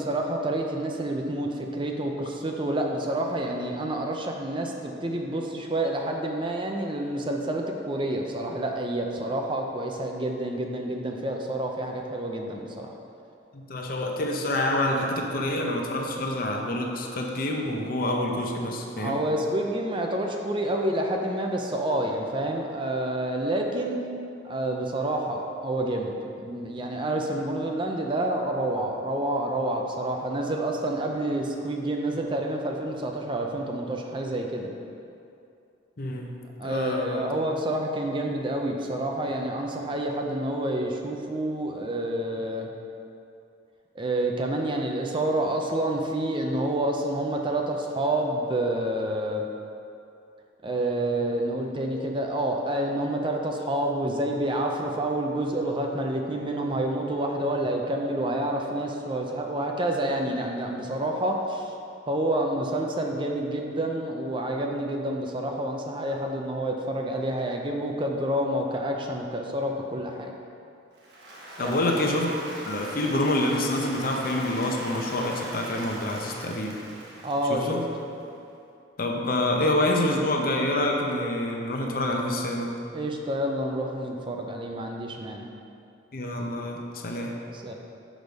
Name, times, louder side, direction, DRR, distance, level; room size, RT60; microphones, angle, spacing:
voice 1, 0.0-12.9 19.0-24.0 24.4-34.7 36.6-42.7 44.0-49.4 50.6-61.7 62.1-70.3 71.6-71.8 77.2-77.8 82.9-85.5 87.5-87.7, right 1 dB, 25° right, 2 dB, 0.5 m, -28 dB
voice 2, 13.5-19.2 36.0-36.4 36.6-37.3 71.6-72.3 72.7-76.8 77.5-77.8 79.0-82.8 86.1-87.4, left 1 dB, 50° left, 1 dB, 0.7 m, -27 dB
Applause, 71.0-78.2, right 1 dB, 60° right, 1.2 m, -41 dB
6.2 x 5.1 x 5.2 m, 2.6 s
head